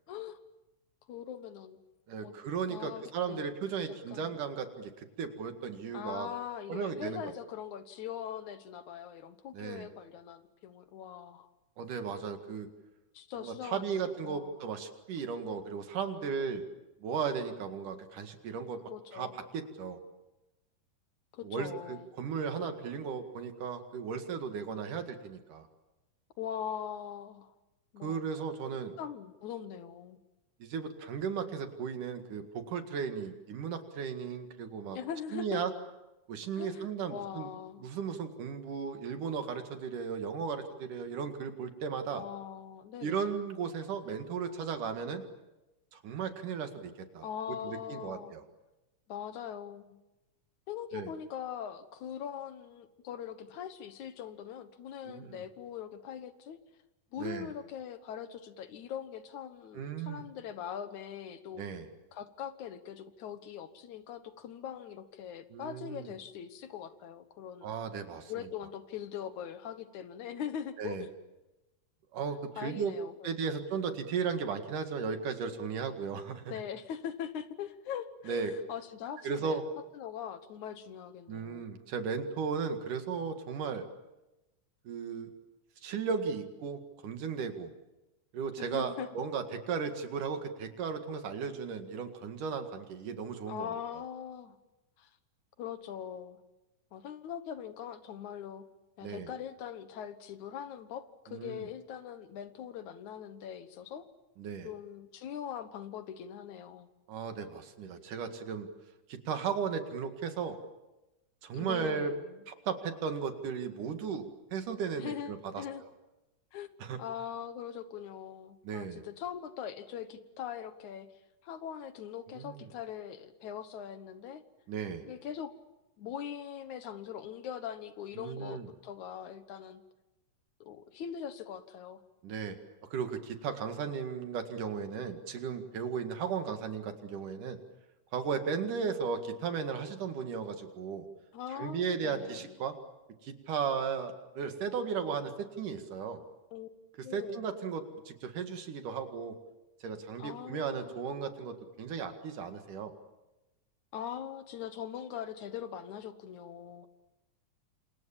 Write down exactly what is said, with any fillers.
그러면은 예 어 그러니까 그 아 사람들의 표정의 진짜 긴장감 같은 게 그때 보였던 이유가 아 이게 설명이 되는 회사에서 거죠. 그런 걸 지원해 주나 봐요. 이런 포교에 네. 관련한 비용을. 와. 어 네 맞아요. 그 진짜 뭔가 차비 수상하다. 같은 것부터 막 식비 이런 거 그리고 사람들 모아야 되니까 뭔가 그 간식비 이런 거 막 다 그렇죠. 받겠죠. 월세 그 그쵸. 건물 하나 빌린 거 보니까 그 월세도 내거나 해야 될 테니까. 와. 막 그래서 저는 참 무섭네요. 이제부터 당근마켓에 보이는 그 보컬 트레이닝, 인문학 트레이닝 그리고 막 심리학 뭐 심리 상담 무슨 와. 무슨 무슨 공부 일본어 가르쳐 드려요. 영어 가르쳐 드려요. 이런 글 볼 때마다 아 네네. 이런 곳에서 멘토를 찾아가면은 정말 큰일 날 수도 있겠다. 그걸 좀 느낀 것 아 같아요. 맞아요. 생각해 네. 보니까 그런 거를 이렇게 팔 수 있을 정도면 '돈을 음. 내고 이렇게 팔겠지? 무료로 네. 이렇게 가르쳐 준다.' 이런 게 참 음. 사람들의 마음에 또 네. 가깝게 느껴지고 벽이 없으니까 또 금방 이렇게 빠지게 될 음. 수도 있을 것 같아요. 그런 아 네 오랫동안 맞습니다. 또 빌드업을 하기 때문에. 네. 어 그 다행이네요 빌드업에 그래도. 대해서 좀 더 디테일한 게 많긴 하지만 여기까지로 정리하고요. 네. 네. 아 진짜 학습에 그래서 파트너가 정말 중요하겠네요. 음 제 멘토는 그래서 정말 그 실력이 있고 검증되고 그리고 제가 뭔가 대가를 지불하고 그 대가를 통해서 알려주는 이런 건전한 관계 이게 너무 좋은 것 같아요. 아. 그렇죠. 어 생각해 보니까 정말로 그냥 네. 대가를 일단 잘 지불하는 법 그게 음. 일단은 멘토를 만나는 데 있어서 네. 좀 중요한 방법이긴 하네요. 아 네 맞습니다. 제가 지금 기타 학원에 등록해서 네. 정말 답답했던 것들이 모두 해소되는 느낌을 받았어요. 아 그러셨군요. 아 네. 진짜 처음부터 애초에 기타 이렇게 학원에 등록해서 음. 기타를 배웠어야 했는데 이게 네. 계속 모임의 장소로 옮겨 다니고 이런 음. 것부터가 일단은 또 힘드셨을 것 같아요. 네. 아 그리고 그 기타 강사님 같은 경우에는 지금 배우고 있는 학원 강사님 같은 경우에는 과거에 밴드에서 기타맨을 하시던 분이어 가지고 장비에 아 대한 네. 지식과 그 기타를 셋업이라고 하는 세팅이 있어요. 그 세팅 오. 같은 것도 직접 해 주시기도 하고 제가 장비 구매하는 조언 아. 같은 것도 굉장히 아끼지 않으세요. 아 진짜 전문가를 제대로 만나셨군요.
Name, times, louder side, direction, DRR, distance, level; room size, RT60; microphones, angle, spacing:
voice 1, 0.1-0.4 1.1-1.8 2.2-2.3 2.7-3.4 3.9-4.3 5.9-11.5 13.1-14.6 18.9-19.4 21.3-22.1 26.4-27.5 27.9-28.2 29.0-30.2 34.9-35.6 36.6-37.9 42.1-43.3 47.2-48.4 49.1-50.0 50.7-56.6 57.1-61.6 62.1-67.7 68.3-71.1 72.6-73.5 76.5-79.6 79.9-81.7 88.6-89.1 93.5-94.6 95.0-95.1 95.6-96.4 96.9-98.7 99.0-104.1 104.6-106.9 111.5-112.4 115.0-115.8 116.5-116.7 117.0-121.1 121.4-124.4 125.1-125.5 126.0-129.8 130.6-132.0 141.3-142.6 146.5-146.7 147.0-147.4 150.2-150.9 153.9-156.9, left 9 dB, 70° left, 11 dB, 2.6 m, -41 dB
voice 2, 2.1-6.3 6.7-7.2 9.5-9.9 11.8-12.7 13.4-16.6 17.0-18.8 19.1-20.0 21.4-25.7 28.0-28.9 30.6-35.0 35.3-35.7 36.3-37.5 37.8-42.2 43.0-45.2 45.9-48.4 50.9-51.1 55.0-55.4 57.2-57.5 59.7-60.2 61.5-61.9 65.5-66.1 67.6-68.5 70.8-71.1 72.1-72.9 73.2-76.6 78.3-78.5 79.2-79.6 81.3-83.9 84.9-85.3 85.8-87.7 88.3-93.8 99.0-99.3 101.3-101.7 104.4-104.7 107.1-108.7 109.1-110.6 111.4-112.1 112.5-115.9 116.8-117.0 118.6-119.0 122.3-122.7 124.7-125.1 128.2-128.7 132.2-132.6 132.9-137.6 138.1-141.1 141.5-142.7 143.2-146.2 147.1-149.4 149.8-152.9, right 6 dB, 75° right, 7 dB, 3.6 m, -36 dB
28.5 x 27.0 x 7.4 m, 1.0 s
omnidirectional pair, 3.7 m